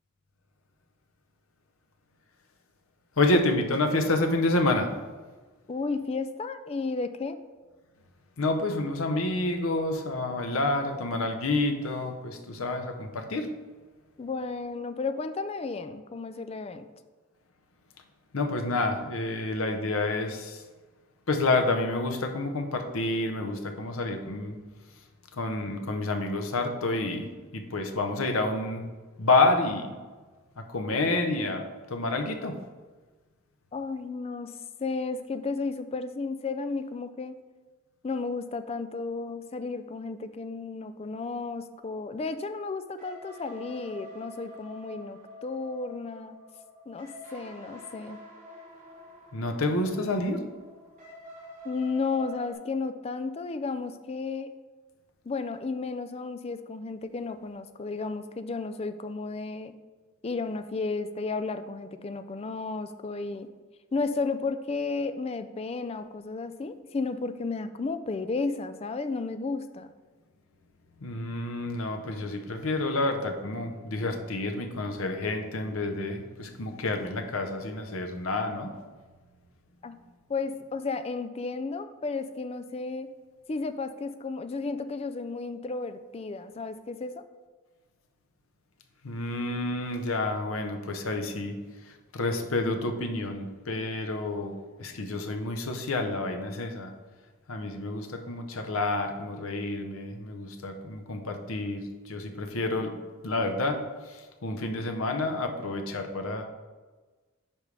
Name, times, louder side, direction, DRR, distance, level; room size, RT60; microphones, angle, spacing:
voice 1, 3.2-4.9 8.4-13.5 18.3-20.6 21.3-24.6 25.3-27.3 27.5-28.9 29.2-29.9 30.6-32.6 49.3-50.4 71.0-78.7 89.0-91.6 92.1-94.5 94.8-96.9 97.5-103.0 103.2-103.8 104.1-106.4, left 2 dB, 75° left, 5 dB, 0.8 m, -29 dB
voice 2, 5.7-7.4 14.2-16.9 33.7-37.4 38.0-46.4 46.9-48.2 51.6-54.5 55.3-59.7 60.2-63.5 63.9-69.9 79.8-80.0 80.3-83.1 83.5-87.2, left 4 dB, 30° left, 11 dB, 0.3 m, -33 dB
sound 1, 43.0-52.5, left 1 dB, 35° right, 2.0 m, -47 dB
9.9 x 5.3 x 3.3 m, 1.3 s
head